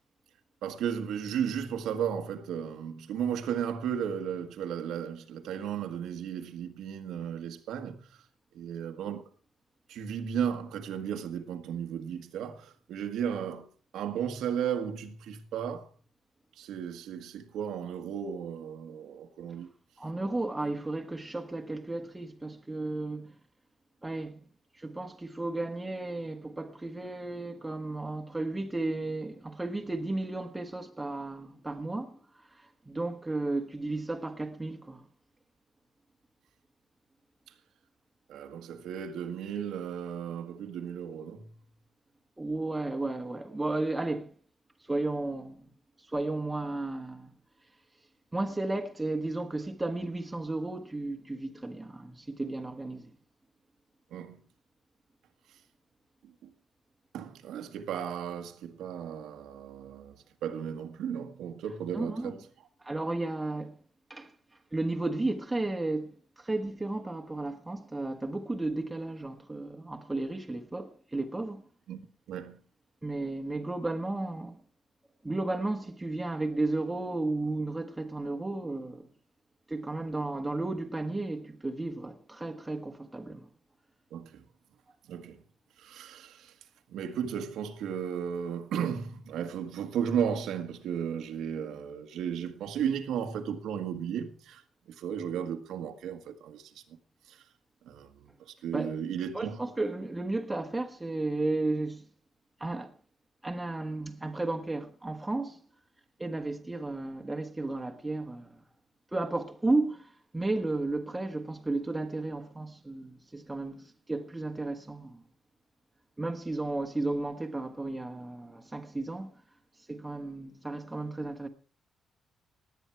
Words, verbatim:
Parce que ju- juste pour savoir, en fait, euh, parce que moi, moi je connais un peu le- le- tu vois, la, la- la Thaïlande, l'Indonésie, les Philippines, euh, l'Espagne. Et euh, par exemple, tu vis bien, après tu vas me dire, ça dépend de ton niveau de vie, et cetera. Mais je veux dire, euh, un bon salaire où tu ne te prives pas, c'est c'est- c'est quoi en euros euh, en Colombie? En euros, ah, il faudrait que je sorte la calculatrice parce que, ouais, je pense qu'il faut gagner, pour pas te priver, comme entre huit et, entre huit et dix millions de pesos par, par mois. Donc, euh, tu divises ça par quatre mille, quoi. Euh, donc ça fait deux mille, euh, un peu plus de deux mille euros, non? Ouais, ouais, ouais. Bon, allez, allez, soyons, soyons moins, moins select et disons que si tu as mille huit cents euros, tu, tu vis très bien, hein, si tu es bien organisé. Hmm. Ouais, ce qui est pas, ce qui est pas, ce qui est pas donné non plus, non, pour toi, pour des Non, non. retraites. Alors, il y a, le niveau de vie est très, très différent par rapport à la France. Tu as, beaucoup de décalage entre, entre les riches et les, fo- et les pauvres. Hmm. Ouais. Mais, mais globalement, globalement, si tu viens avec des euros ou une retraite en euros, tu es quand même dans, dans le haut du panier et tu peux vivre très, très confortablement. Ok. Ok. Mais écoute, je pense que ouais, faut, faut- faut que je me renseigne parce que j'ai euh, j'ai j'ai pensé uniquement en fait au plan immobilier. Il faudrait que je regarde le plan bancaire en fait, investissement. Euh, parce que Ouais. euh, il est Moi, je pense temps. que le le mieux que tu as à faire, c'est un, un- un- un prêt bancaire en France et d'investir euh, d'investir dans la pierre, euh, peu importe où, mais le, le prêt, je pense que les taux d'intérêt en France, euh, c'est quand même ce qu'il y a de plus intéressant. Même s'ils ont, s'ils ont augmenté par rapport à il y a cinq six ans, c'est quand même, ça reste quand même très intéressant.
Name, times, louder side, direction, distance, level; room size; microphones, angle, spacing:
voice 1, 0.6-8.1 8.5-9.3 9.9-13.7 13.9-15.9 16.6-19.7 38.3-41.5 54.1-54.4 56.2-56.5 57.1-62.4 71.9-72.0 72.3-72.6 84.1-84.4 85.1-85.4 85.8-86.5 86.9-94.6 94.9-96.7 97.3-97.4 97.8-99.6, right 8 dB, 85° right, 1.6 m, -34 dB
voice 2, 20.0-23.3 24.0-24.4 24.8-35.1 42.4-44.3 44.9-45.7 46.1-47.3 48.3-53.1 61.9-62.4 62.8-63.7 64.1-64.3 64.7-71.7 73.0-74.6 75.2-79.1 79.7-83.5 98.7-98.9 99.3-102.0 102.6-102.9 103.4-105.6 106.2-108.6 109.1-115.2 116.2-119.4 119.9-121.5, right 2 dB, 10° right, 1.4 m, -33 dB
19.0 x 9.2 x 4.6 m
cardioid pair, 145°, 0 cm